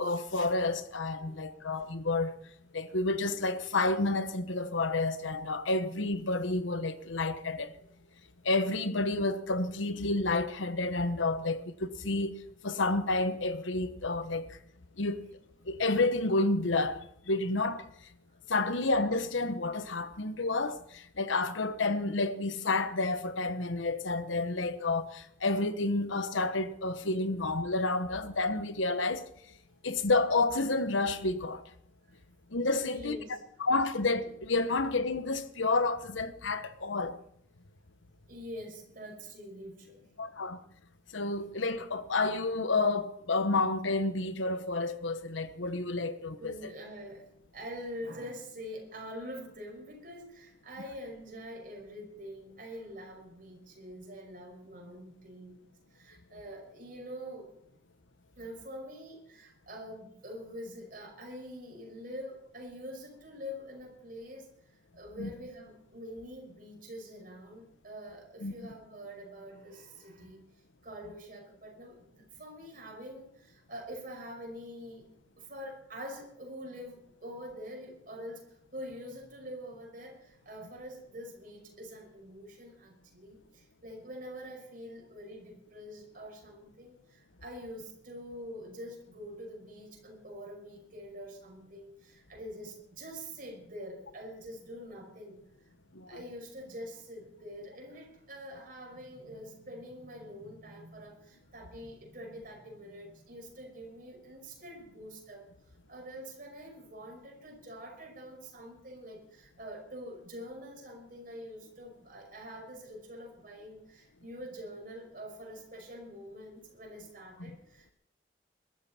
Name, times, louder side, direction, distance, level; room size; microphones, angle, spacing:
voice 1, 0.0-2.3 2.7-7.7 8.4-14.6 15.0-15.2 15.7-17.9 18.5-29.3 29.8-31.6 32.5-33.2 33.6-37.2 40.2-40.6 41.1-46.5 65.2-65.3 68.4-68.5 95.9-96.1 117.4-117.6, left 3 dB, 80° left, 1.2 m, -30 dB
voice 2, 32.8-33.4 38.3-40.1 46.4-47.2 47.5-57.5 58.4-64.5 64.9-70.4 70.8-75.1 75.4-95.8 96.1-117.9, equal, 45° right, 5.6 m, -45 dB
21.5 x 12.5 x 4.3 m
head